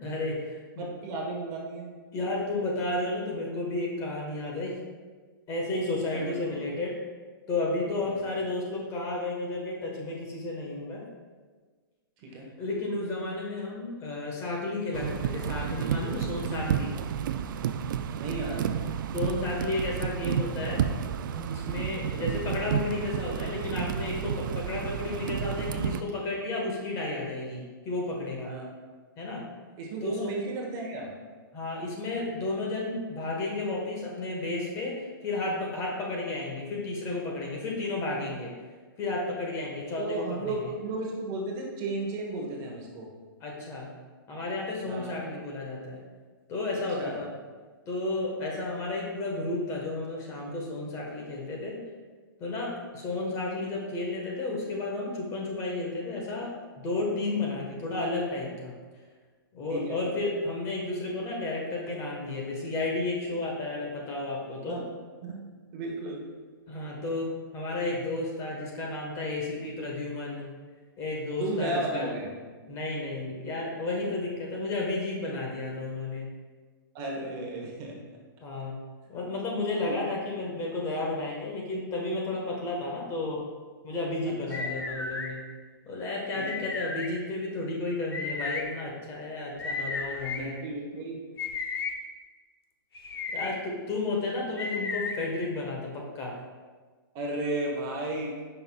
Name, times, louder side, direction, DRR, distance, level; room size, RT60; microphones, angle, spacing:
voice 1, 0.0-0.8 2.1-4.8 5.5-7.0 7.5-11.0 12.6-16.9 19.1-20.8 21.3-28.5 29.2-29.4 30.0-30.3 31.5-38.5 39.0-40.7 43.4-43.9 44.3-46.0 46.5-47.3 47.9-51.8 52.4-58.7 59.5-64.8 66.7-70.5 71.0-72.1 72.7-76.3 78.4-78.8 79.1-83.4 83.8-85.4 85.9-90.6 93.3-96.4, left 2 dB, 25° left, -2 dB, 1.3 m, -32 dB
voice 2, 0.8-2.0 6.1-6.5 8.1-8.2 12.2-12.5 18.1-18.7 28.4-28.7 29.8-31.1 40.0-43.1 44.9-45.2 47.0-47.2 59.7-60.0 64.6-64.9 65.2-65.5 65.7-66.2 71.4-72.3 76.9-78.0 79.8-80.1 84.3-84.7 86.4-86.7 90.4-91.2 97.1-98.4, right 2 dB, 30° right, -1 dB, 1.2 m, -34 dB
sound 1, 14.9-26.0, right 8 dB, 60° right, 0.4 m, -31 dB
Attention Whistle, 84.5-85.3 86.4-87.1 88.1-88.6 89.6-90.4 91.4-91.9 92.9-93.5 94.6-95.1, left 4 dB, 85° left, 1.0 m, -33 dB
10.5 x 5.5 x 2.3 m, 1.4 s
hypercardioid pair, 150°, 12 cm